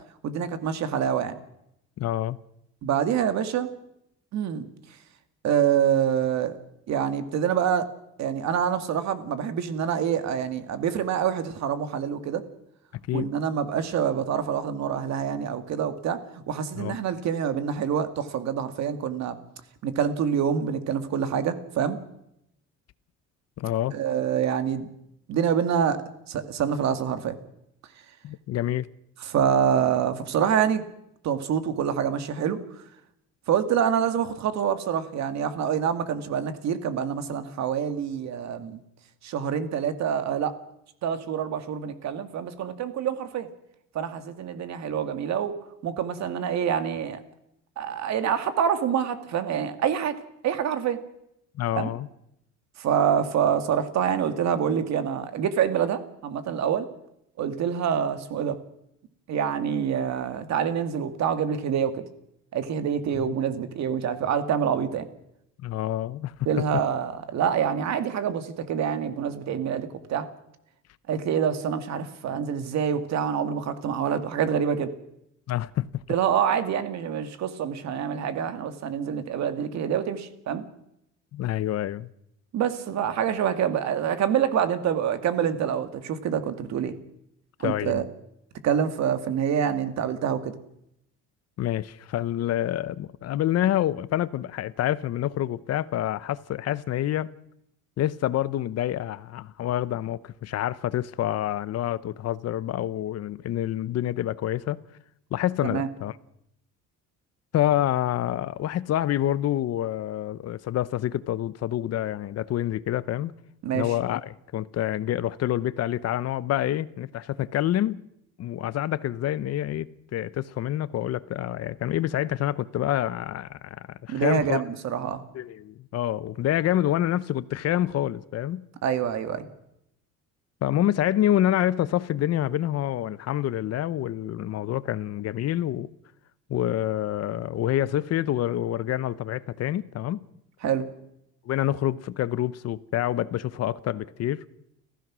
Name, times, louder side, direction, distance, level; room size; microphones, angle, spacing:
voice 1, 0.2-1.4 2.8-3.7 4.3-4.7 5.4-6.6 6.9-7.9 8.2-12.4 13.1-16.2 16.5-19.4 19.8-22.0 23.9-24.9 25.3-26.0 26.3-27.3 29.2-30.8 31.2-32.6 33.5-38.8 39.2-40.5 41.0-43.5 43.9-45.5 45.8-47.2 47.8-51.0 51.7-51.9 52.8-56.9 57.4-58.6 59.3-62.0 62.5-65.1 66.5-70.3 71.1-74.9 76.1-80.6 82.5-86.9 87.6-88.0 88.6-90.5 105.6-105.9 113.6-113.9 124.1-125.2 128.8-129.5 140.6-140.8, right 8 dB, 60° right, 2.2 m, -26 dB
voice 2, 2.0-2.4 13.1-13.3 16.7-17.0 23.6-24.0 28.2-28.9 51.6-52.1 63.1-63.3 65.6-66.5 75.5-76.0 81.3-82.1 87.6-88.0 91.6-97.3 98.0-104.8 105.3-106.1 107.5-113.3 113.7-118.0 118.4-124.6 125.3-128.6 130.6-135.9 136.5-140.2 141.4-144.4, left 12 dB, 50° left, 0.8 m, -27 dB
29.5 x 15.5 x 6.2 m
cardioid pair, 130°, 31 cm